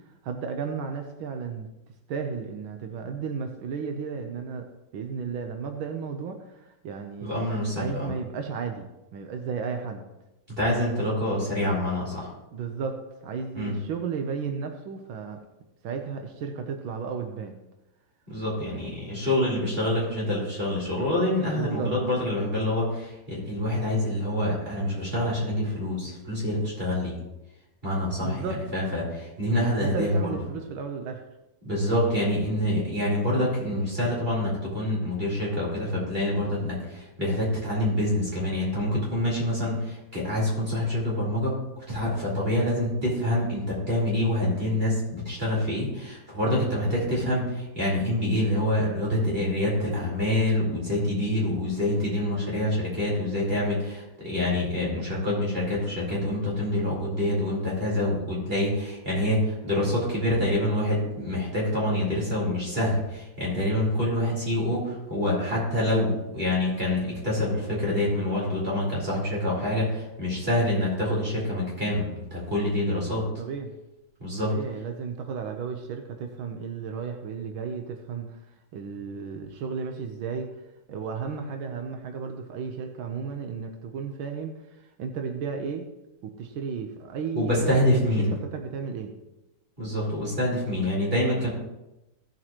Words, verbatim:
هبدأ أجمع ناس فعلا تستاهل إنها تبقى قد المسؤولية دي، لأن أنا بإذن الله لما أبدأ الموضوع يعني الأمر مش سهل عايز ما اه. يبقاش عادي، ما يبقاش زي أي حد. انت عايز انطلاقة سريعة بمعنى صح. بالظبط، عايز امم الشغل يبين نفسه، فساعتها الشركة تطلع بقى وتبان. بالظبط، يعني الشغل اللي بيشتغل لك مش انت اللي بتشتغل الشغل. هو دي من احد المقولات بالظبط. برضه اللي بحبها، اللي هو ال- الواحد عايز اللي هو انا مش بشتغل عشان اجيب فلوس، الفلوس هي اللي بتشتغل لي معنى صح يعني، بالظبط، فاهم؟ فدي من احد أنت اللي الاهداف بتعمل برضه. الفلوس في الأول والآخر. بالظبط، يعني ان يعني برضك إن مش سهل طبعا انك تكون مدير شركه او كده، فبتلاقي برضك انك بتحتاج تتعلم بيزنس كمان. يعني انت ممكن تكون ماشي مثلا ك- عايز تكون صاحب شركه برمجه وبتتعلم، فطبيعي لازم تفهم انت بتعمل ايه وهدي الناس بتشتغل في ايه. فبرضك انت محتاج تفهم يعني ام بي اي اللي هو رياضه رياده الاعمال، وازاي تدير وازاي تدير مشاريع شركات، وازاي تعمل يعني آه، مشاركات بين شركات وشركات، وامتى تمضي العقود ديت وامتى كذا. وتلاقي يعني هي دراسات كبيرة تقريبا واحد محتاج طبعا يدرسها ومش سهل. يعني تقريبا كل واحد سي او هو حتى لو يعني كان اكتسب الفكرة ديت من والده، طبعا كان صاحب شركة أو حاجة، مش سهل إنك تاخد الشركة مكان انت، كل دي دراسات. طبيعي. بالظبط. طبيعي لازم تاخد على جو الشركة، تفهم ايه اللي رايح وايه اللي جاي، تفهم الشغل ماشي ازاي. واهم حاجة، اهم حاجة برضو في اي شركة عموما، انك تكون فاهم انت بتبيع ايه وبتشتري ايه في اي حاجة، وبستهدف الشركة مين؟ بتاعتك بتعمل ايه. بالظبط، وبستهدف مين يعني دايما كان.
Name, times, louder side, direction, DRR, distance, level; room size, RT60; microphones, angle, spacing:
voice 1, 0.0-1.7 2.1-4.7 4.9-7.3 7.8-8.9 9.1-10.0 12.5-15.4 15.8-17.6 21.5-21.9 28.2-28.6 29.8-31.2 73.4-73.7 74.4-78.4 78.7-80.6 80.9-85.9 86.2-88.1 88.4-89.1, right 6 dB, 90° right, 5 dB, 1.7 m, -34 dB
voice 2, 7.2-8.1 10.5-12.3 13.5-13.7 18.3-27.2 27.8-30.3 31.6-73.3 74.2-74.5 87.3-88.3 89.8-91.5, left 1 dB, 25° right, -5 dB, 4.6 m, -26 dB
16.5 x 7.6 x 3.1 m, 0.95 s
omnidirectional pair, 2.2 m